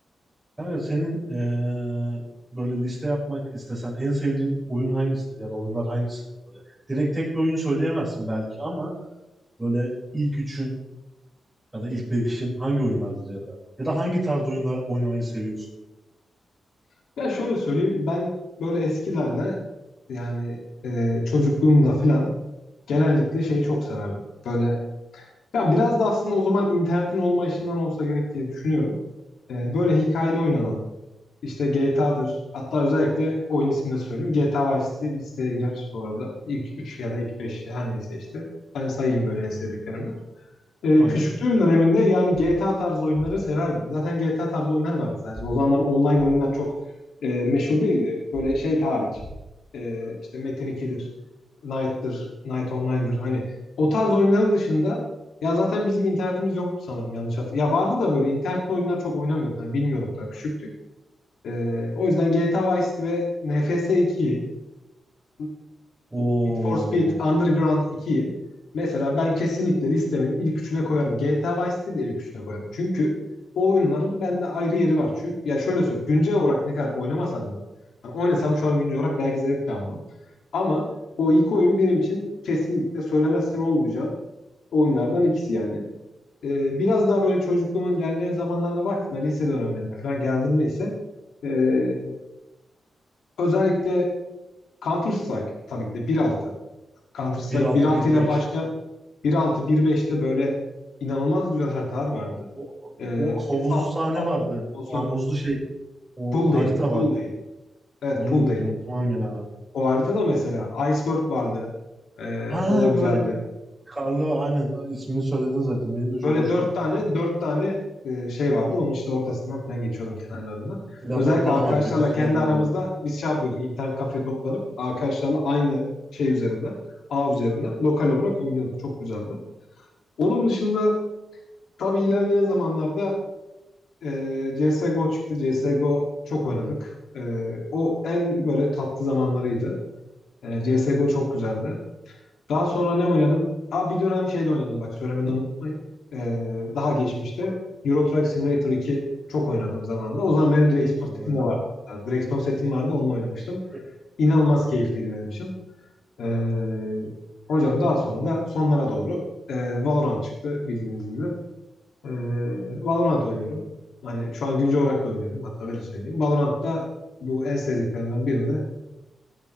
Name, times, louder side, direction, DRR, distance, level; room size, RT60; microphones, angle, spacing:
voice 1, 0.6-2.2 2.5-6.6 6.9-8.9 9.6-10.8 11.7-15.7 41.0-41.3 66.1-67.3 97.5-98.4 102.5-102.9 103.2-105.6 106.2-107.1 108.2-109.5 112.5-113.2 113.9-117.0 121.0-122.7 151.0-151.5, right 1 dB, 15° right, -8 dB, 5.0 m, -27 dB
voice 2, 17.2-18.3 18.6-19.6 20.1-20.6 20.8-22.3 22.9-24.8 25.1-28.9 29.5-30.8 31.4-38.5 38.7-40.2 40.8-46.7 47.2-49.2 49.7-51.1 51.6-55.0 55.4-60.7 61.4-64.4 65.4-65.5 66.6-68.3 68.7-73.1 73.6-77.6 78.0-80.0 80.5-80.9 81.2-84.1 84.7-85.8 86.4-90.9 91.4-92.1 93.4-94.1 94.8-96.4 97.1-98.7 99.2-100.6 101.0-102.5 103.0-103.4 103.7-103.9 104.1-104.3 104.7-105.1 106.3-107.3 108.0-108.6 109.7-111.7 112.2-113.4 116.2-117.8 118.0-125.9 126.1-126.8 127.1-129.4 130.2-131.0 131.8-133.2 134.0-139.8 140.4-141.8 142.1-142.2 142.5-145.8 146.1-147.6 147.8-149.0 149.3-153.6 154.2-155.5 156.2-157.1 157.5-159.2 159.5-161.4 162.0-163.6 164.0-166.9 167.2-168.7, left 2 dB, 90° left, 0 dB, 2.2 m, -24 dB
sound 1, 42.3-42.5 43.2-43.3 45.3-45.5 46.2-46.3 48.3-48.5 49.2-49.3, left 1 dB, 5° left, 4.2 m, -39 dB
17.0 x 9.0 x 3.2 m, 1.0 s
cardioid pair, 100°, 0 cm